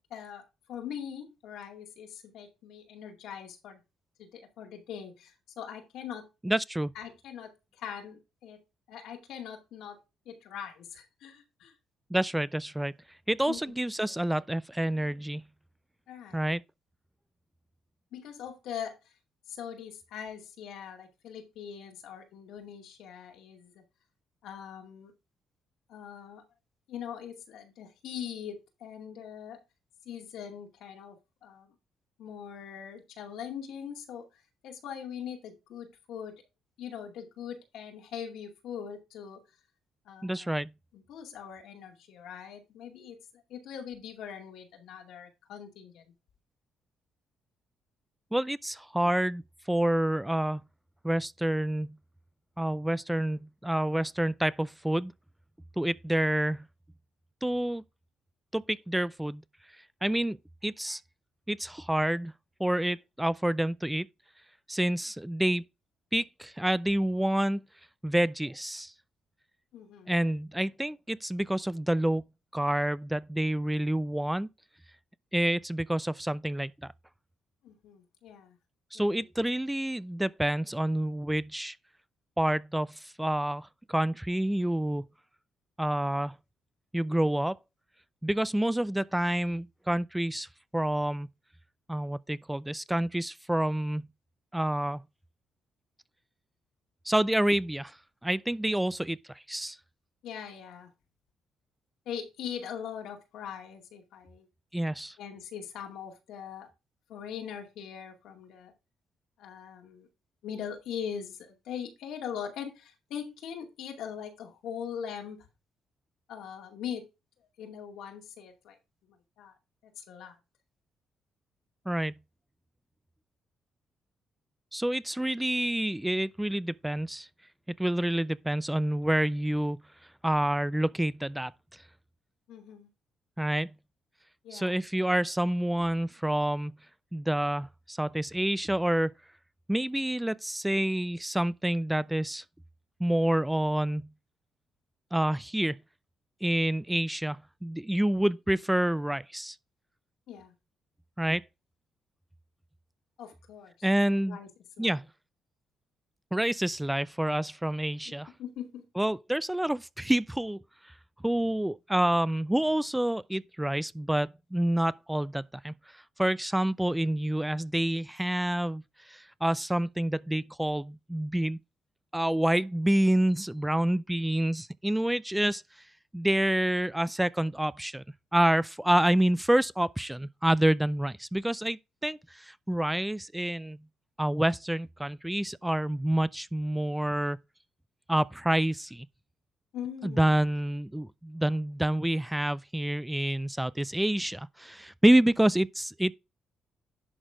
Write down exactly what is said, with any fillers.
Uh, for me, rice is make me energized for today for the day. So I cannot That's true. I cannot can it I I cannot not eat rice. That's right. That's right. It also Mm, gives us a lot of energy, right. right? Because of the Southeast Asia, like Philippines or Indonesia, is um uh you know it's uh, the heat and the season kind of um, more challenging. So that's why we need the good food, you know, the good and heavy food to That's uh, right. boost our energy, right? Maybe it's it will be different with another contingent. Well, it's hard for uh Western uh Western uh Western type of food to eat their to to pick their food. I mean, it's it's hard for it uh, for them to eat since they pick uh, they want veggies. Mm-hmm. And I think it's because of the low carb that they really want. It's because of something like that. Mm-hmm. Yeah, So it maybe. really depends on which part of uh country you uh you grow up, because most of the time countries from uh what they call this countries from uh Saudi Arabia, I think they also eat rice. Yeah, yeah. They eat a lot of rice if I Yes. can see some of the foreigner here from the um, Middle East. They ate a lot, and they can eat a, like a whole lamb uh, meat in a one set. Like, oh my god, that's a lot. Right. So it's really it really depends. It will really depends on where you are located at, Hmm. right? So Yeah. if you are someone from the Southeast Asia, or maybe let's say something that is more on uh here in Asia, d- you would prefer rice, Yeah. right? Of course, And rice is yeah, life. rice is life for us from Asia. Well, there's a lot of people who um who also eat rice, but not all the time. For example, in U S they have uh something that they call bean uh white beans, brown beans, in which is their uh, second option, or f- uh, I mean first option other than rice, because I think rice in uh, western countries are much more uh pricey Mm. than than than we have here in Southeast Asia. Maybe because it's it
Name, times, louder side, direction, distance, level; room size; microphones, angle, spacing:
voice 1, 0.1-3.8 4.2-6.2 6.9-8.6 8.9-10.0 10.3-11.7 13.5-13.7 16.1-16.5 18.1-19.0 19.5-23.8 24.4-25.1 25.9-26.4 26.9-29.6 30.1-31.7 32.2-36.3 36.8-39.4 40.1-40.5 40.9-43.2 43.5-46.1 69.7-70.1 77.6-78.6 78.9-79.3 98.6-98.8 100.2-100.9 102.1-104.5 105.2-106.7 107.1-108.7 109.4-110.1 110.4-115.5 116.3-117.0 117.6-118.8 119.4-119.5 119.8-120.4 132.5-132.9 134.4-134.7 150.3-150.5 153.2-153.9 154.3-154.5 154.8-155.0 158.0-158.1 158.4-158.8 189.7-190.5, left 8 dB, 85° left, 2.3 m, -41 dB
voice 2, 6.4-6.9 12.1-12.9 13.3-15.4 16.3-16.6 40.2-40.7 48.3-49.4 49.7-50.6 51.0-52.0 52.6-55.1 55.8-56.7 57.4-57.8 58.5-59.4 60.0-60.4 60.6-61.0 61.5-62.3 62.6-64.1 64.7-65.6 66.1-67.6 68.0-68.9 70.1-72.2 72.5-74.5 75.3-76.9 78.9-81.8 82.4-85.0 85.8-86.3 86.9-87.6 88.2-90.5 90.7-91.3 91.9-94.1 94.5-95.0 97.1-98.0 98.2-99.8 104.7-105.2 121.9-122.2 124.7-127.3 127.8-129.8 130.2-131.5 133.4-133.7 134.5-136.8 137.1-139.1 139.7-142.4 143.0-144.1 145.1-145.8 146.4-149.6 151.2-151.4 153.8-154.4 154.8-155.1 156.3-158.3 159.0-160.9 161.2-171.6 172.1-175.6 176.1-178.0 178.3-183.8 184.2-187.4 188.1-189.1 190.0-196.2, right 1 dB, 5° right, 0.3 m, -28 dB
11.0 x 4.2 x 5.0 m
cardioid pair, 90°, 0 cm